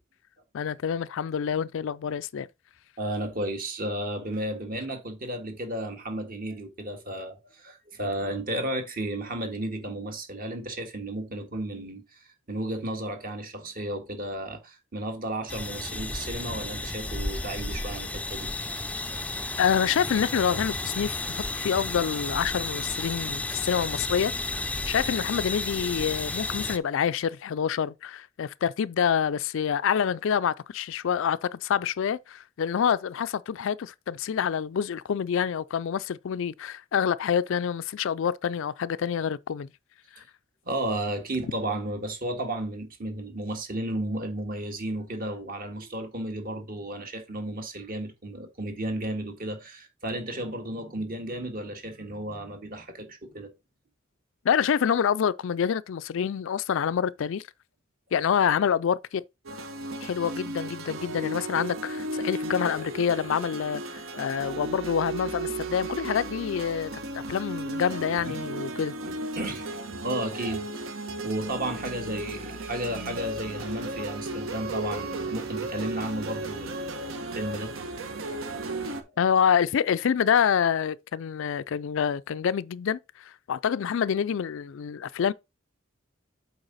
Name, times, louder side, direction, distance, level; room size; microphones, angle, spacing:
voice 1, 0.5-2.5 19.6-39.7 54.4-57.5 58.1-59.2 60.0-68.9 79.2-85.3, left 7 dB, 65° left, 0.4 m, -27 dB
voice 2, 3.0-18.5 19.1-19.2 31.1-31.2 40.2-40.3 40.7-53.5 64.1-64.3 68.2-68.5 69.0-70.7 71.2-77.7 78.1-79.1, right 1 dB, 45° right, 1.7 m, -33 dB
sound 1, 15.5-26.8, left 2 dB, 5° left, 0.4 m, -32 dB
sound 2, 59.4-79.0, right 2 dB, 75° right, 1.1 m, -35 dB
7.9 x 4.7 x 4.1 m
head